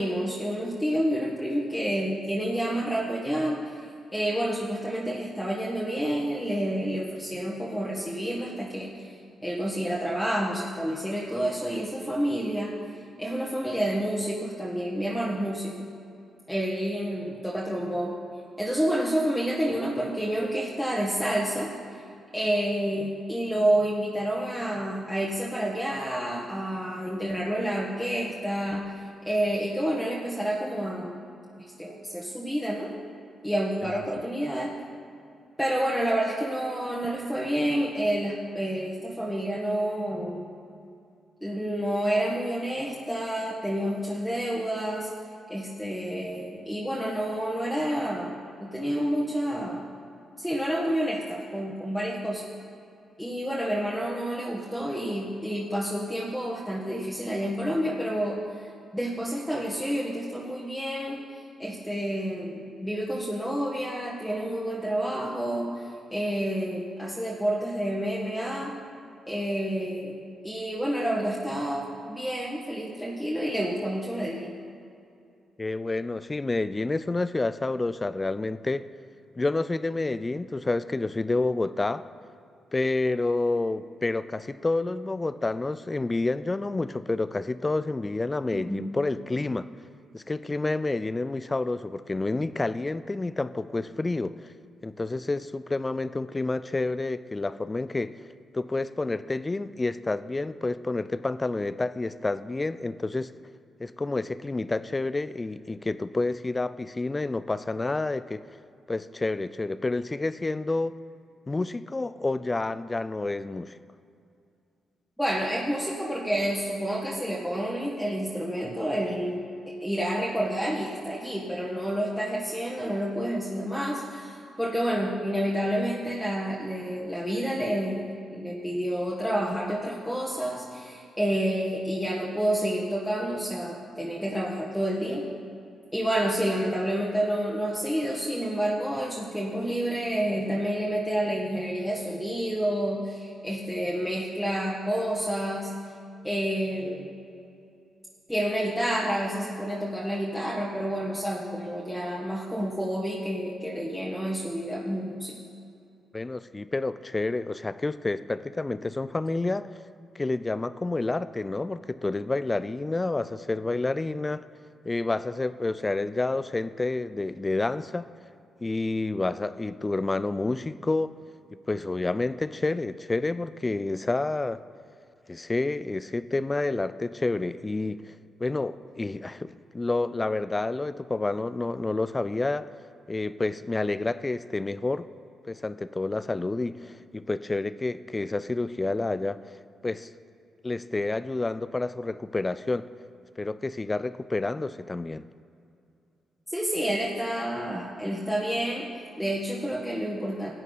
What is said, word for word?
emoción los tíos y unos primos que tienen ya más rato allá. Eh, bueno, supuestamente les estaba yendo bien, le, le ofrecieron como recibirlo hasta que él consiguiera trabajo, se estableciera y todo eso. Y esa familia es una familia de músicos también. Mi hermano es músico, él toca trombón. Entonces, bueno, esa familia tenía una pequeña orquesta de salsa eh, y lo invitaron a, a irse para allá, a integrarlo en la orquesta, eh, y que bueno, él empezara como a este, hacer su vida, ¿no? Y a buscar oportunidades. Pero bueno, la verdad es que no, no le fue bien, eh, la- eh, esta familia no, no era muy honesta, tenía muchas deudas, este, y bueno, no, no era, no tenía mucha, sí, no era muy honesta con, con varias cosas. Y bueno, a mi hermano no le gustó y, y pasó un tiempo bastante difícil allá en Colombia, pero después se estableció y ahorita está muy bien, este, vive con su novia, tiene un muy buen trabajo, eh, hace deportes de M M A, eh, y bueno, la verdad está bien, feliz, tranquilo y le gusta mucho Medellín. Qué bueno, sí, Medellín es una ciudad sabrosa, realmente. Yo no soy de Medellín, tú sabes que yo soy de Bogotá, pero, pero casi todos los bogotanos envidian, yo no mucho, pero casi todos envidian a Medellín por el clima. Es que el clima de Medellín es muy sabroso porque no es ni caliente ni tampoco es frío. Entonces es supremamente un clima chévere, que la forma en que tú puedes ponerte jean y estás bien, puedes ponerte pantaloneta y estás bien. Entonces es como ese climita chévere y, y que tú puedes ir a piscina y no pasa nada, de que pues chévere, chévere. Pero él sigue siendo músico o ya, ya no es músico. Bueno, es músico porque supongo que si le ponen el instrumento, él irá a recordar y está allí, pero no lo está ejerciendo, no lo puede hacer más, porque bueno, inevitablemente la, le- la vida le, le pidió trabajar de otras cosas, eh, y ya no pudo seguir tocando, o sea, tenía que trabajar todo el día. Y bueno, sí, lamentablemente no, no ha seguido, sin embargo, en sus tiempos libres él también le mete a la ingeniería de sonido, este, mezcla cosas, eh, tiene una guitarra, a veces se pone a tocar la guitarra, pero bueno, sabes, como ya más como hobby que, que de lleno en su vida como músico. Bueno, sí, pero chévere. O sea que ustedes prácticamente son familia que les llama como el arte, ¿no? Porque tú eres bailarina, vas a ser bailarina, eh, vas a ser, o sea, eres ya docente de, de- de danza y vas a, y tu hermano músico, y pues obviamente chévere, chévere porque esa, ese, ese tema del arte es chévere. Y bueno, y lo, la verdad lo de tu papá no, no, no lo sabía, eh, pues me alegra que esté mejor, pues ante todo la salud y, y pues chévere que, que esa cirugía la haya, pues le esté ayudando para su recuperación. Espero que siga recuperándose también. Sí, sí, él está, él está bien, de hecho creo que lo importante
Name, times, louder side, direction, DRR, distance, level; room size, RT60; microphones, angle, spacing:
voice 1, 0.0-12.7 13.2-15.7 16.5-18.2 18.6-22.0 22.3-31.2 31.5-32.9 33.4-34.7 35.6-40.5 41.4-45.1 45.5-49.9 50.4-52.5 53.2-61.2 61.6-68.7 69.3-70.2 70.4-74.6 88.5-88.8 115.2-119.4 119.8-135.2 135.9-145.7 146.2-147.1 148.3-155.4 196.5-200.5, equal, ahead, -5 dB, 1.8 m, -29 dB
voice 2, 75.6-78.9 79.4-82.0 82.7-89.7 90.1-94.5 94.8-98.2 98.5-103.3 103.8-108.6 108.9-110.9 111.5-113.8 156.1-159.8 160.2-164.4 164.8-168.1 168.6-171.1 171.5-174.6 175.3-178.1 178.4-182.7 183.1-185.1 185.5-189.4 189.8-190.1 190.6-192.9 193.4-195.3, left 2 dB, 25° left, 15 dB, 0.4 m, -29 dB
13.5 x 8.9 x 4.1 m, 2.5 s
hypercardioid pair, 45°, 0 cm